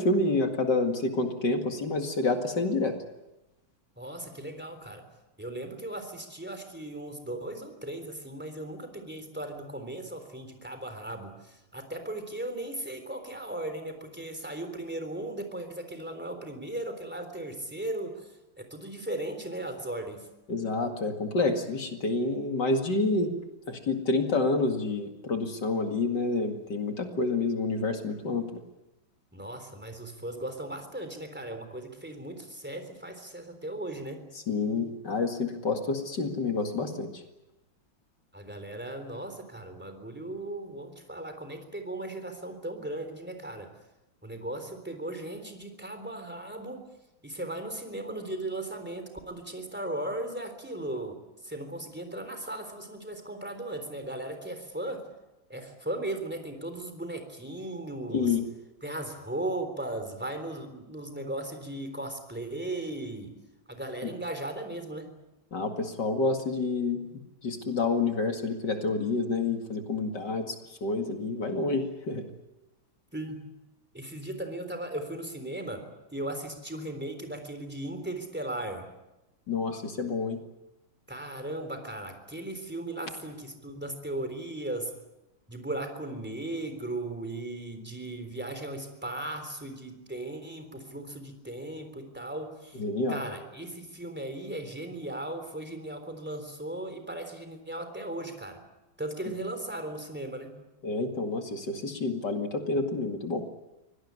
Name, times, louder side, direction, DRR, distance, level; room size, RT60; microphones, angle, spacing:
voice 1, 0.0-3.0 20.5-23.3 23.7-28.6 34.5-37.2 58.1-58.4 64.0-64.1 65.5-67.0 67.4-70.5 70.8-72.3 79.5-80.4 92.8-93.2 100.8-103.4, left 3 dB, 55° left, 5 dB, 2.7 m, -28 dB
voice 2, 4.0-5.1 5.4-20.3 29.3-34.2 38.3-43.7 44.2-46.9 47.2-55.1 55.5-58.4 58.8-63.4 63.7-65.2 73.1-73.5 73.9-78.9 81.1-84.9 85.5-92.8 93.1-98.6 99.0-100.5, right 1 dB, 5° right, 7 dB, 3.6 m, -37 dB
24.5 x 18.5 x 9.7 m, 0.98 s
omnidirectional pair, 2.2 m